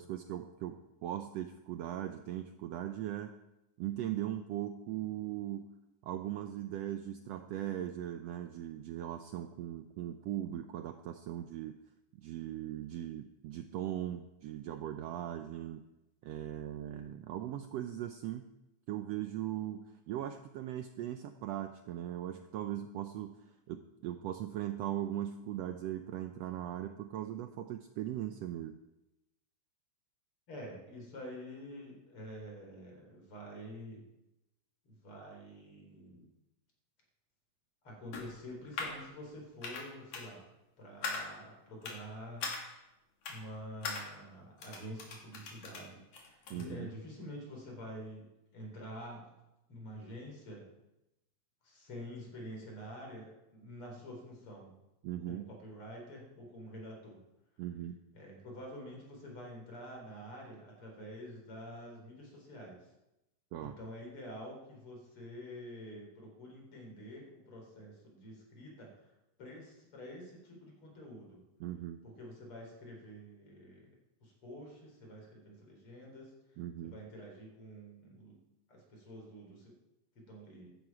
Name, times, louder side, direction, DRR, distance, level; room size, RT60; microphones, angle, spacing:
voice 1, 0.0-3.3 3.8-5.7 6.0-11.8 12.2-15.8 16.2-18.5 18.9-23.4 23.7-28.8 46.5-46.9 55.0-55.5 57.6-58.0 63.5-63.8 71.6-72.0 76.6-77.0, right 12 dB, 80° right, 7 dB, 1.5 m, -39 dB
voice 2, 30.5-34.0 34.8-36.3 37.8-40.4 40.8-42.5 43.3-48.3 48.5-49.3 49.7-50.6 51.6-54.8 55.3-57.2 58.1-62.9 63.6-68.9 69.4-71.4 72.0-73.9 74.2-78.4 78.7-79.7 80.3-80.7, equal, 45° left, 0 dB, 4.6 m, -48 dB
Typewriter typing test (typewriter turned off), 38.1-39.0 39.6-39.9 40.1-40.3 41.0-41.2 41.8-42.0 42.4-42.6 43.3-43.4 43.8-44.1 44.6-45.8 46.1-46.6, left 4 dB, 70° left, 3.9 m, -40 dB
16.0 x 12.5 x 4.8 m, 0.93 s
omnidirectional pair, 3.5 m